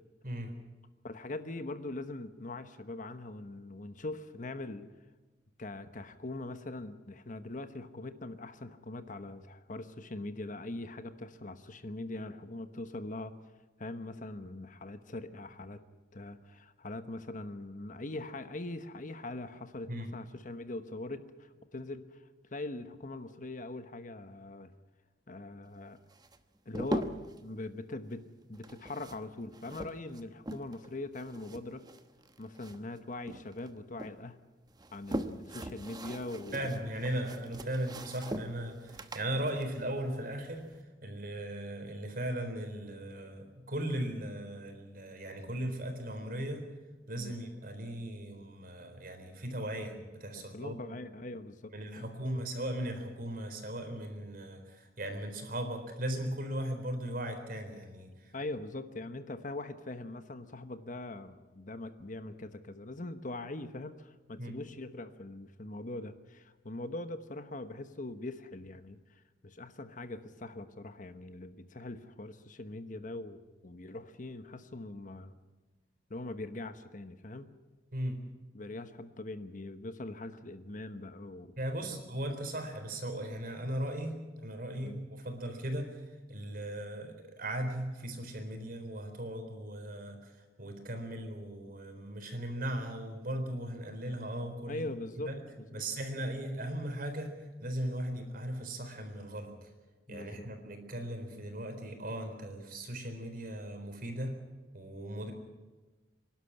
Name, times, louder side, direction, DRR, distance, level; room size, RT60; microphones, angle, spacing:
voice 1, 1.0-4.8 5.6-13.3 13.8-15.8 16.1-22.2 22.5-24.7 25.3-26.0 26.6-27.1 27.4-28.2 28.5-31.8 32.4-34.4 34.9-36.9 47.2-47.3 50.3-52.1 58.3-75.4 76.1-77.5 78.5-81.5 81.8-82.0 84.8-85.0 94.7-95.3 95.6-95.8 100.1-100.5, left 2 dB, 45° left, 10 dB, 1.1 m, -42 dB
sound 1, 26.1-27.4 28.5-30.9 31.2-33.0 33.3-34.1 34.7-40.7, right 1 dB, 20° right, 1.0 m, -41 dB
voice 2, 36.5-46.6 47.1-51.0 51.7-58.3 64.4-64.5 77.9-78.2 81.6-90.3 90.6-94.8 95.3-95.4 95.7-99.7 100.1-104.4 104.7-105.3, right 1 dB, 50° right, 5 dB, 4.0 m, -38 dB
26.5 x 12.0 x 9.8 m, 1.2 s
head